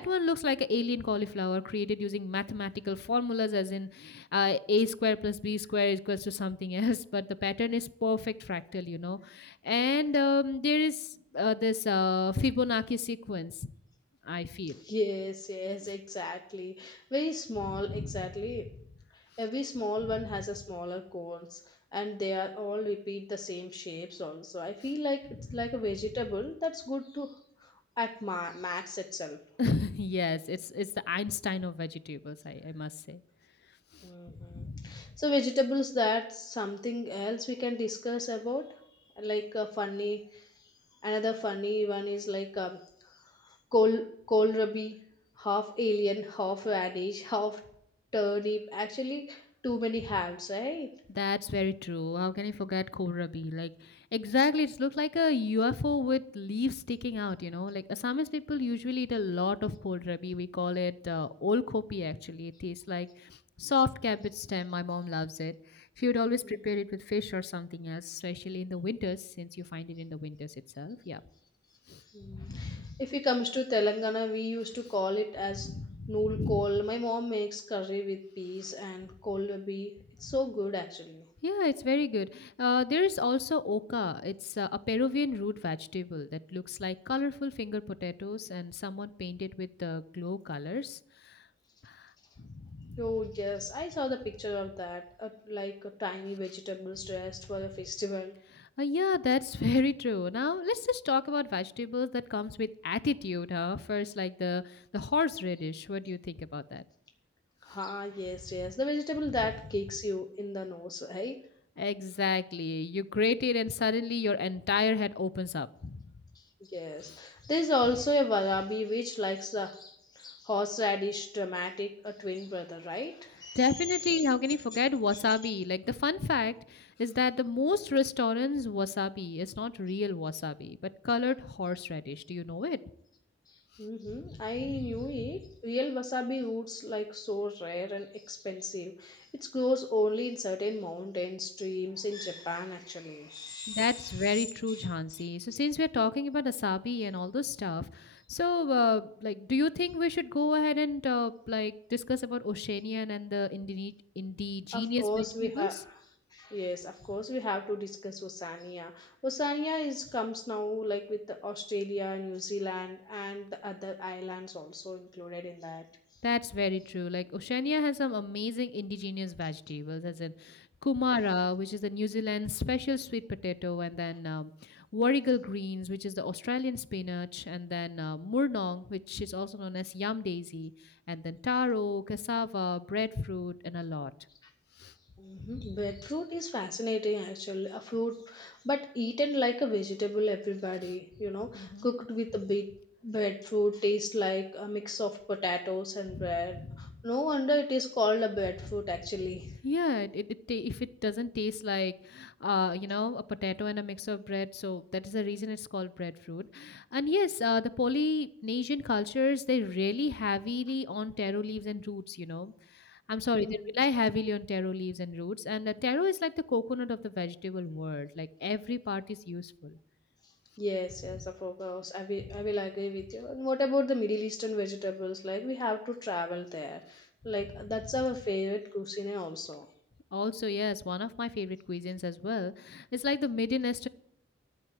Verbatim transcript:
one looks like an alien cauliflower created using mathematical formulas, as in uh, a square plus b square equals to something else, but the pattern is perfect fractal, you know. And um, there is uh, this uh, Fibonacci sequence, I feel. Yes, yes, exactly. Very small, exactly. Every small one has a smaller cones, and they are all repeat the same shapes also. I feel like it's like a vegetable that's good to at ma- max itself. Yes, it's it's the Einstein of vegetables, I, I must say. Mhm. So vegetables, that's something else we can discuss about. Like a funny, another funny one is like um, Kol kohlrabi, half alien, half radish, half turnip. Actually, too many halves, right? That's very true. How can I forget kohlrabi? Like, exactly, it looks like a U F O with leaves sticking out, you know. Like, Assamese people usually eat a lot of kohlrabi. We call it uh, ol kopi, actually. It tastes like soft cabbage stem. My mom loves it. She would always prepare it with fish or something else, especially in the winters, since you find it in the winters itself. Yeah. If it comes to Telangana, we used to call it as nool kol. My mom makes curry with peas and kohlrabi. It's so good actually. Yeah, it's very good. Uh, there is also oca. It's uh, a Peruvian root vegetable that looks like colorful finger potatoes and someone painted with uh, glow colors. Oh yes, I saw the picture of that, uh, like a tiny vegetables dressed for a festival. Uh, yeah, that's very true. Now let's just talk about vegetables that comes with attitude. Huh? First, like the the horseradish. What do you think about that? Ah yes, yes, the vegetable that kicks you in the nose, right? Exactly. You grate it, and suddenly your entire head opens up. Yes, there's also a warabi which likes the horseradish dramatic, a twin brother, right? Definitely, how can you forget wasabi? Like the fun fact is that the most restaurants wasabi is not real wasabi, but colored horseradish. Do you know it? Mm-hmm. I knew it. Real wasabi roots like so rare and expensive. It grows only in certain mountain streams in Japan actually. That's very true, Jhansi. So since we're talking about wasabi and all this stuff, so uh, like, do you think we should go ahead and uh, like discuss about Oceanian and the indine- Of indigenous course we have vegetables? yes, of course we have to discuss Oceania. Oceania is comes now like with the Australia, New Zealand and the other islands also included in that. That's very true. Like Oceania has some amazing indigenous vegetables, as in kumara, which is the New Zealand special sweet potato, and then um, warrigal greens, which is the Australian spinach, and then uh, murnong, which is also known as yam daisy, and then taro, cassava, breadfruit, and a lot. Mhm. Breadfruit is fascinating actually. A fruit, but eaten like a vegetable, everybody, you know, Mhm. cooked with a bit breadfruit tastes like a mix of potatoes and bread. No wonder it is called a breadfruit actually. Yeah, it, it, it ta- if it doesn't taste like, uh, you know, a potato and a mix of bread, so that is the reason it's called breadfruit. And yes, uh, the Polynesian cultures, they really heavily on taro leaves and roots, you know. I'm sorry, they rely heavily on taro leaves and roots. And uh, taro is like the coconut of the vegetable world. Like every part is useful. Yes, yes, of course. I will, I will agree with you. And what about the Middle Eastern vegetables? Like we have to travel there. Like that's our favorite cuisine also. Also, yes, one of my favorite cuisines as well. It's like the Middle Eastern.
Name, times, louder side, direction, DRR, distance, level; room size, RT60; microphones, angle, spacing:
voice 1, 0.0-11.1 11.3-13.7 14.2-14.8 17.7-18.3 20.0-20.1 29.6-33.2 34.5-35.0 51.2-63.1 63.6-70.5 70.8-71.2 71.9-72.0 72.3-72.9 75.6-76.6 80.2-80.3 81.4-91.0 91.8-91.9 92.5-93.0 98.8-106.8 108.5-108.7 111.8-116.0 117.0-117.2 123.5-130.8 131.0-132.8 134.1-135.3 143.7-155.7 166.2-180.7 181.1-184.1 184.8-184.9 185.4-185.8 191.5-191.9 196.1-196.7 199.6-212.5 213.1-219.8 222.2-222.3 230.1-233.9, left 4 dB, 55° left, 18 dB, 0.6 m, -31 dB
voice 2, 14.7-18.6 19.1-25.2 25.5-29.4 34.0-38.8 39.2-40.7 41.0-45.0 45.4-47.6 48.1-50.9 72.1-75.7 76.1-79.9 80.2-81.2 93.0-95.7 96.0-98.3 107.6-111.3 116.3-124.3 133.5-144.9 154.7-155.7 156.3-165.8 184.4-184.5 185.2-192.7 193.0-199.6 213.4-213.7 220.6-229.7, left 2 dB, 20° left, 6 dB, 0.7 m, -33 dB
13.5 x 7.8 x 9.2 m, 0.72 s
head